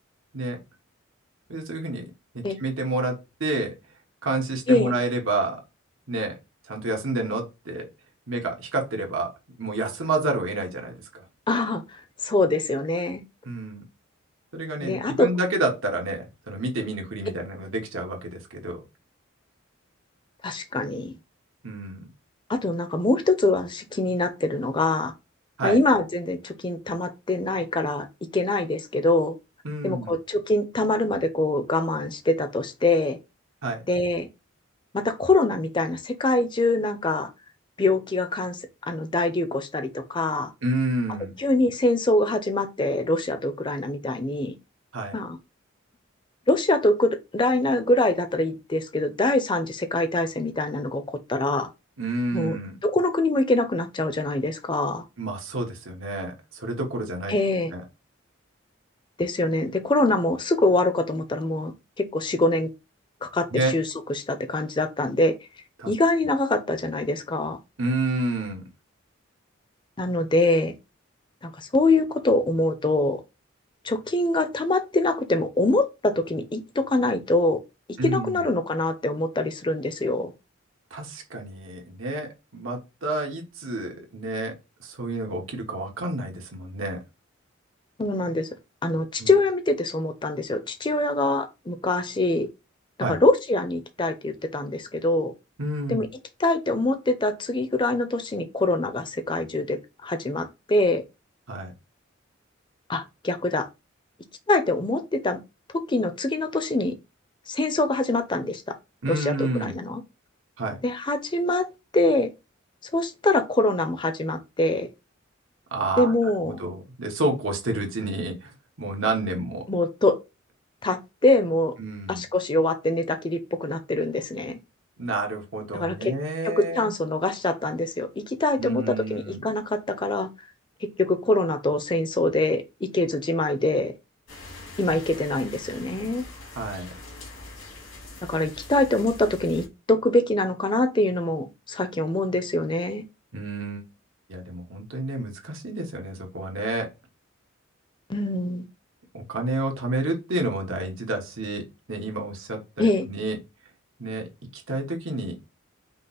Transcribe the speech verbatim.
ね。で、そういう風にね、決え、めてもらって、監視してええ。もらえれば、ね、ちゃんと休んでんのって目が光ってれば、もう休まざるを得ないじゃないですか。ああ、そうですよね。うん。それがね、で、あ自分とだけだったらね、その見て見ぬふりみえ、たいなのができちゃうわけですけど。確かに。うん。あとなんかもう一つ私気になってるのが、まあ、はい。今は全然貯金貯まってないからいけないですけど、うん。でもこう貯金貯まるまでこう我慢してたとして、はい。で、またコロナみたいな世界中なんか病気がかんせあの大流行したりとか、うーあとん。急に戦争が始まって、ロシアとウクライナみたいに、はい。まあ、ロシアとウクライナぐらいだったらいいですけど、第三次世界大戦みたいなのが起こったら、うーもうん。どこの国も行けなくなっちゃうじゃないですか。ま、そうですよね。それどころじゃないええ、ね。ですよね。で、コロナもすぐ終わるかと思ったら、もう結構よん、ごねんかかってね、収束したって感じだったんで、意外に長かったじゃないですか。うーん。なので、なんかそういうことを思うと、貯金が溜まってなくても、思った時に言っとかないといけなくなうん。るのかなって思ったりするんですよ。確かにね、またいつね、そういうのが起きるか分かんないですもんね。そうなんです。あの、父うん。親見ててそう思ったんですよ。父親が昔、だからはい。ロシアに行きたいって言ってたんですけど、うでもん。行きたいって思ってた次ぐらいの年にコロナが世界中で始まって、はい。あ、逆だ。行きたいって思ってた時の次の年に戦争が始まったんでした。うロシアとウクライん。ナの。はい。で、始まって、そしたらコロナも始まって、で、ああ、なるほもど。で、そうこうしてるうちに、もう何年う、も。もうと経って、もううん。足腰弱って寝たきりっぽくなってるんですね。なるほどだから結局チャンね。スを逃しちゃったんですよ。行きたいうと思った時に行ん。かなかったから、結局コロナと戦争で行けずじまいで、今行けてないんですよね。はい。だから行きたいと思った時に言っとくべきなのかなっていうのも最近思うんですよね。うん。いや、でも本当にね、難しいですよね、そこはね。うん。お金を貯めるっていうのも大事だし、ね、今おっしゃったよええ、うに、ね、行きたい時に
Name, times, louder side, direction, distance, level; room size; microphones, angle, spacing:
voice 1, 1.5-2.0 2.3-3.7 4.2-5.6 6.1-6.4 6.7-7.9 8.3-9.3 9.6-11.2 13.4-13.8 14.5-18.8 21.6-22.0 25.6-25.8 29.6-30.2 33.6-33.9 40.6-41.3 44.9-45.2 52.0-52.7 55.2-57.3 57.7-57.8 63.5-63.7 65.8-65.9 67.8-68.6 78.0-78.4 80.9-87.0 89.2-89.3 93.0-93.2 95.6-96.0 101.5-101.7 109.0-109.8 110.6-110.8 115.7-116.1 116.5-118.5 118.8-119.6 121.8-122.2 125.0-126.9 128.6-129.4 136.6-136.9 143.3-143.8 144.3-146.9 149.1-151.6 151.9-153.4 154.0-154.3 154.5-155.4, right 2 dB, 80° right, 1.2 m, -29 dB
voice 2, 11.5-13.2 14.8-15.3 20.4-21.1 22.5-25.1 25.6-28.1 28.3-29.4 29.8-33.2 33.9-34.3 34.9-37.3 37.8-38.6 38.9-40.5 41.4-44.6 45.1-45.4 46.5-51.7 52.3-52.6 52.8-55.0 57.3-57.7 59.2-61.7 62.1-62.7 63.2-65.3 65.9-67.6 70.0-70.7 71.4-73.2 73.8-77.6 78.0-80.3 88.0-88.5 88.8-92.5 93.1-95.3 95.9-96.1 96.4-101.0 102.9-103.7 104.5-105.4 105.9-107.0 107.5-108.6 109.1-110.0 110.8-111.7 111.9-112.3 112.9-114.9 116.0-116.6 119.7-120.2 120.8-121.7 122.1-124.6 125.7-126.1 126.4-130.3 131.0-132.6 132.9-133.9 134.8-136.2 138.3-143.0 148.1-148.7 152.8-153.1, left 2 dB, 25° left, 0.5 m, -24 dB
sound 1, 134.3-139.7, left 2 dB, 90° left, 1.8 m, -43 dB
5.3 x 2.0 x 4.0 m
head